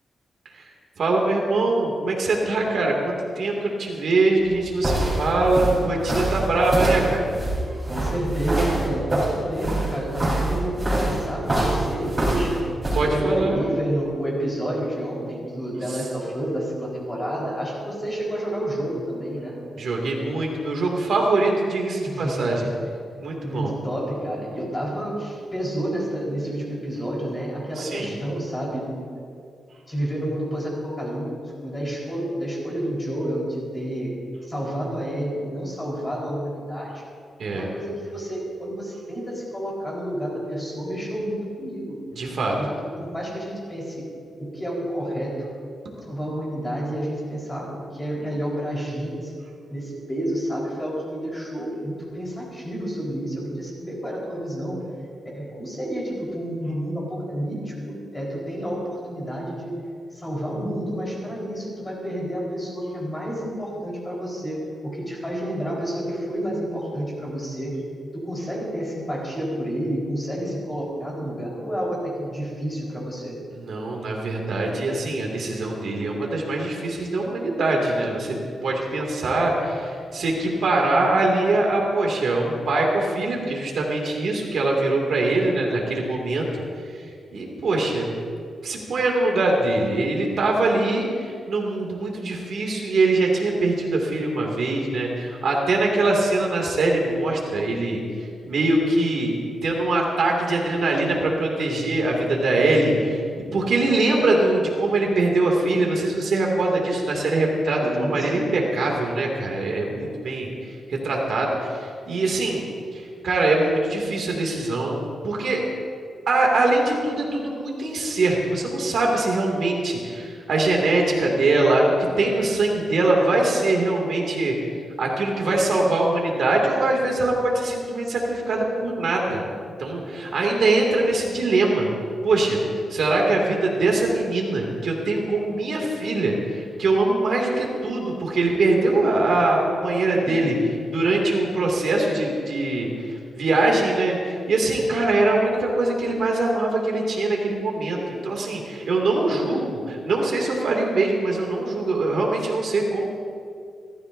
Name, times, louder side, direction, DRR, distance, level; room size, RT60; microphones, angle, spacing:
voice 1, 1.0-7.2 7.7-7.8 12.9-13.6 15.9-16.0 19.8-22.7 23.2-23.7 27.8-28.1 37.4-37.7 42.2-42.6 73.5-78.4 78.6-87.0 87.3-88.1 88.6-99.3 99.6-112.6 112.9-115.6 116.3-124.5 125.0-129.4 129.8-131.9 132.2-132.6 132.9-140.6 140.9-153.1, right 2 dB, 60° right, 0 dB, 2.4 m, -23 dB
Footsteps Interior Collection, 4.4-13.0, right 1 dB, 15° right, 4.5 m, -25 dB
voice 2, 7.9-12.6 13.0-19.5 22.0-22.6 23.4-29.1 29.9-31.3 31.6-34.1 34.4-37.0 37.5-41.9 42.6-44.0 44.4-45.5 46.0-49.3 49.7-54.8 55.2-59.8 60.1-67.8 68.1-73.3 107.8-108.6 140.2-140.5, equal, 15° left, -4 dB, 4.3 m, -29 dB
28.0 x 14.0 x 2.7 m, 2.3 s
wide cardioid pair, 170°, 0 cm